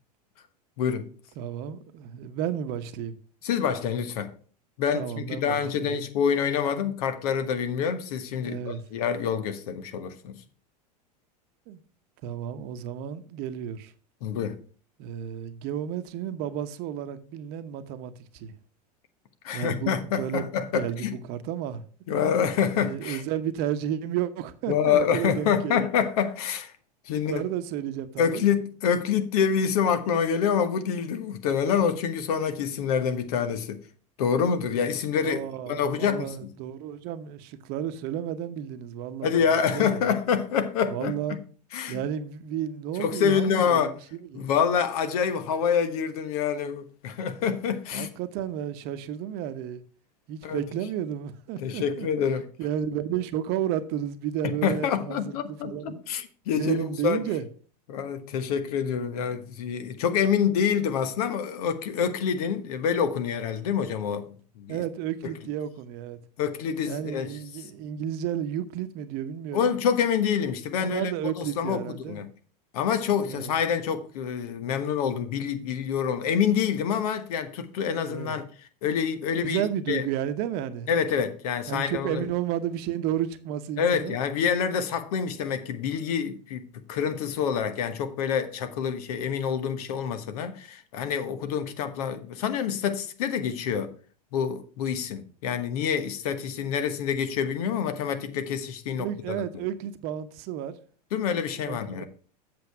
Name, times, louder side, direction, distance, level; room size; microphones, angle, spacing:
voice 1, 0.8-1.1 3.4-4.3 4.8-10.3 14.2-14.6 19.4-21.2 22.1-23.2 24.7-26.7 27.0-27.4 28.2-33.8 34.2-35.4 35.7-36.3 39.2-41.1 41.7-42.0 43.0-43.9 44.3-48.1 50.4-50.6 51.6-52.4 54.4-57.2 57.9-64.3 64.6-64.8 65.2-65.3 66.4-67.4 69.5-71.1 71.4-72.3 72.7-78.4 78.8-79.6 79.9-80.1 80.9-82.2 83.8-86.6 86.9-93.9 94.3-99.4 101.1-102.0, left 7 dB, 65° left, 1.2 m, -27 dB
voice 2, 1.4-3.2 4.9-6.0 8.4-8.8 11.7-11.8 12.2-13.9 15.0-18.5 19.5-20.5 20.7-21.8 22.1-22.2 22.8-25.8 27.3-28.5 35.2-40.1 40.9-41.4 41.9-44.5 47.9-49.8 50.3-52.1 52.6-56.0 56.6-57.4 64.7-66.2 66.8-69.7 70.8-72.2 73.2-73.5 78.0-78.4 79.4-81.2 81.7-84.2 99.0-100.7 101.6-102.0, right 10 dB, 50° right, 1.0 m, -32 dB
7.9 x 6.8 x 4.6 m
hypercardioid pair, 95°, 21 cm